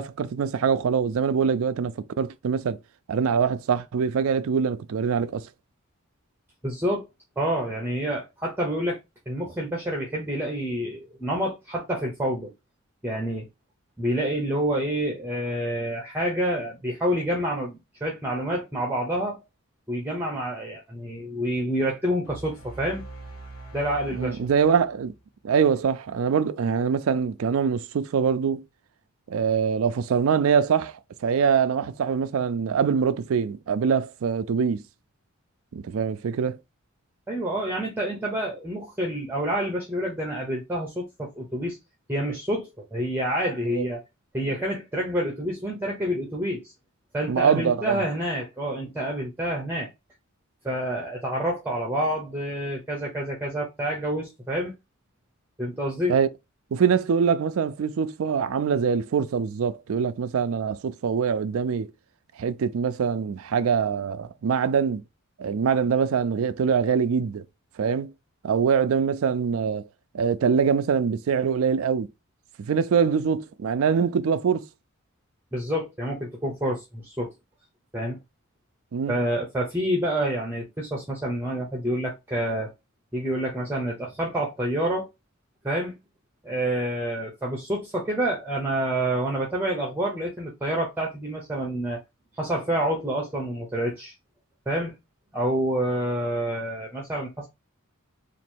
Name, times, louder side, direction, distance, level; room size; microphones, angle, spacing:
voice 1, 0.0-2.8 3.1-5.5 24.1-25.1 25.4-28.6 29.3-34.8 35.7-36.6 43.7-43.8 47.3-48.0 56.1-56.3 56.7-61.9 62.4-65.0 65.4-67.4 67.8-68.1 68.4-69.8 70.1-72.1 72.6-74.7 78.9-79.2, right 6 dB, 75° right, 0.4 m, -24 dB
voice 2, 6.6-7.0 7.4-9.0 9.3-12.5 13.0-13.5 14.0-19.4 19.9-23.0 23.7-24.4 37.3-41.8 42.1-44.0 44.3-46.7 47.1-49.9 50.6-54.7 55.6-56.1 75.5-77.3 77.9-78.2 79.1-82.7 83.1-85.1 85.6-86.0 86.4-92.0 92.4-94.1 94.7-94.9 95.3-97.5, right 1 dB, 10° right, 0.8 m, -28 dB
sound 1, 22.2-25.6, right 2 dB, 75° left, 1.5 m, -43 dB
3.0 x 2.5 x 4.4 m
head